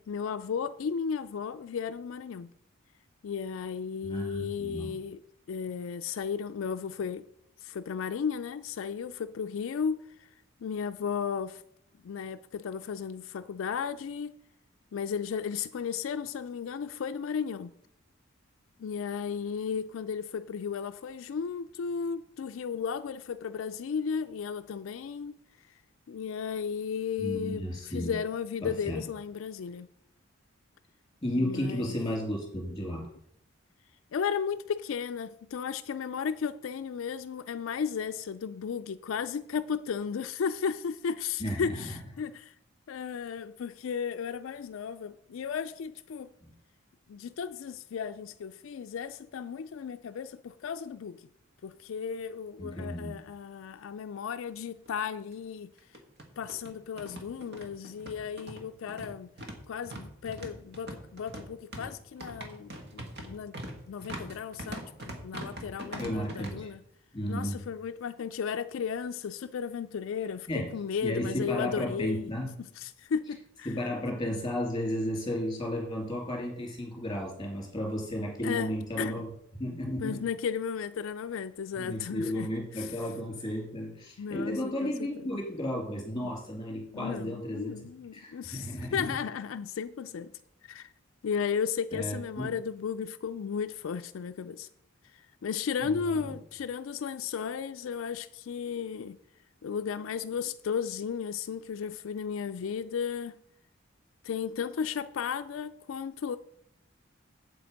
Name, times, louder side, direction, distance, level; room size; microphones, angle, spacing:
voice 1, 0.0-2.5 3.2-5.2 5.5-7.3 7.6-10.3 10.6-11.6 12.0-14.3 14.9-17.7 18.8-25.4 26.1-29.9 31.4-32.0 34.1-42.5 42.9-46.3 47.1-51.3 51.6-55.7 56.4-59.3 59.7-63.6 63.9-66.8 67.3-72.3 72.6-73.8 78.4-79.2 80.0-82.9 84.2-85.4 86.2-86.3 86.9-90.3 90.6-90.9 91.2-94.7 95.0-99.2 99.6-103.4 104.2-106.4, left 6 dB, 75° left, 0.4 m, -34 dB
voice 2, 4.0-4.9 27.2-28.1 28.6-29.0 31.2-33.1 41.4-41.9 46.4-46.5 52.6-53.2 66.0-66.7 67.1-67.6 70.5-70.7 71.0-72.5 73.6-79.3 79.6-80.2 81.7-87.8 88.1-89.0 91.9-92.5 95.8-96.3, equal, 20° left, 2.9 m, -33 dB
sound 1, 54.5-54.6 54.9-55.0 55.8-66.5, right 1 dB, 50° right, 1.5 m, -42 dB
8.0 x 7.8 x 5.1 m
head